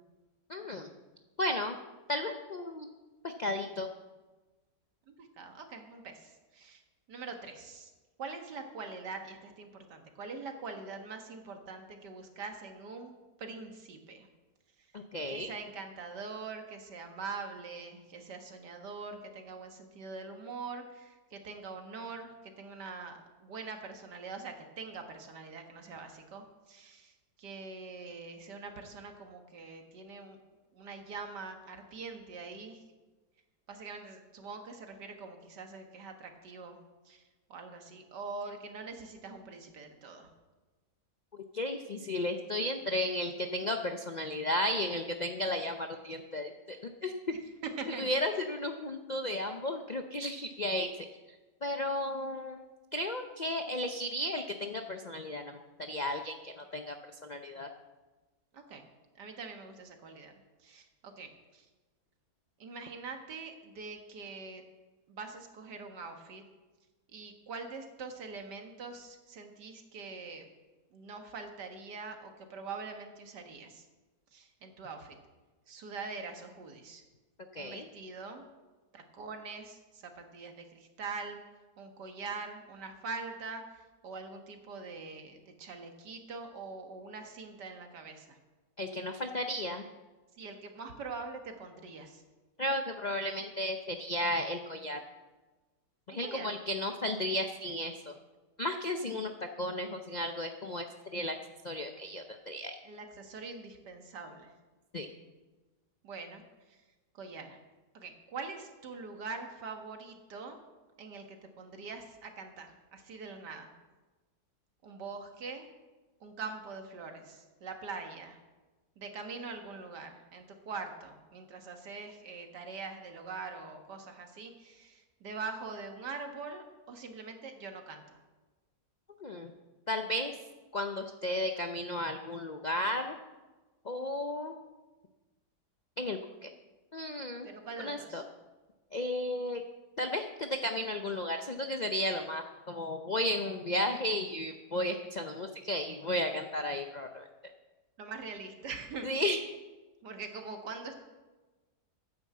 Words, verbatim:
Mm, bueno, tal vez un pescadito. Un pescado. Ok, un pez. Número tres. ¿Cuál es la cualidad, y esta está importante, cuál es la cualidad más importante que buscas en un príncipe? Ok. Que sea encantador, que sea amable, que sea soñador, que tenga buen sentido del humor, que tenga honor, que tenga una buena personalidad, o sea, que tenga personalidad, que no sea básico, que sea una persona como que tiene un- una llama ardiente ahí. Básicamente, supongo que se refiere como quizás el que es atractivo o algo así, o el que no necesitas un príncipe del todo. Uy, qué difícil. Estoy entre en el que tenga personalidad y en el que tenga la llama ardiente. Si pudiera hacer uno punto de ambos, creo que elegiría ese. Pero creo que elegiría el que tenga personalidad. No me gustaría alguien que no tenga personalidad. Ok, a mí también me gusta esa cualidad. Ok, imagínate de que vas a escoger un outfit y cuál de estos elementos sentís que no faltaría o que probablemente usarías en tu outfit. Sudaderas o hoodies, Ok. un vestido, tacones, zapatillas de cristal, un collar, una falda o algún tipo de, de chalequito o, o una cinta en la cabeza. El que no faltaría, Sí, el que más probable te pondrías. creo que probablemente sería el collar. Es Un el como collar. el que no saldría sin eso. Más que sin unos tacones o sin algo, es como ese sería el accesorio que yo tendría ahí. El accesorio indispensable. Sí. Bueno, collar. Ok, ¿cuál es tu lugar favorito en el que te pondrías a cantar? Así de la nada. Un bosque, un campo de flores, la playa, de camino a algún lugar, en tu cuarto, mientras haces eh, tareas del hogar o cosas así, debajo de un árbol o simplemente yo no canto. Hmm, Tal vez cuando esté de camino a algún lugar o en el bosque. Mm, Pero ¿cuál de las Honesto. dos? Eh, Tal vez que de camino a algún lugar. Siento que sería lo más como voy en un viaje y voy escuchando música y voy a cantar ahí probablemente. Lo más realista. Sí. Porque como cuando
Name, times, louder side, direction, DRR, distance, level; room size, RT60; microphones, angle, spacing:
voice 1, 0.5-0.9 1.4-1.8 2.1-2.9 3.2-3.9 14.9-15.5 41.5-46.8 47.0-47.2 48.0-50.9 51.6-52.6 52.9-57.0 57.2-57.7 77.5-77.9 88.8-89.8 92.6-95.0 96.1-98.1 98.6-99.3 99.6-100.8 101.1-101.3 101.6-102.8 104.9-105.1 129.2-129.5 129.9-130.4 130.7-133.2 133.8-134.5 136.0-136.5 136.9-137.5 137.8-138.2 138.9-139.6 140.0-147.3 149.0-149.4, left 1 dB, 60° left, 5 dB, 0.4 m, -34 dB
voice 2, 5.1-6.8 7.1-7.9 8.2-14.3 14.8-14.9 15.3-27.1 27.4-30.4 30.7-32.8 33.7-36.8 37.0-37.2 37.5-40.3 47.8-48.1 58.5-58.8 59.2-60.3 60.6-61.7 62.6-64.6 65.1-66.4 67.1-70.5 70.9-73.9 74.3-75.2 75.7-77.0 77.6-78.5 78.9-81.4 81.8-88.4 90.4-92.2 96.1-96.5 102.8-104.5 106.0-106.4 106.7-106.8 107.1-107.6 107.9-110.6 111.0-113.7 114.8-115.7 116.2-118.4 119.0-128.2 137.4-138.2 148.0-149.1 150.0-151.0, right 4 dB, 90° right, 5 dB, 2.0 m, -43 dB
9.7 x 9.1 x 7.5 m, 1.2 s
omnidirectional pair, 1.8 m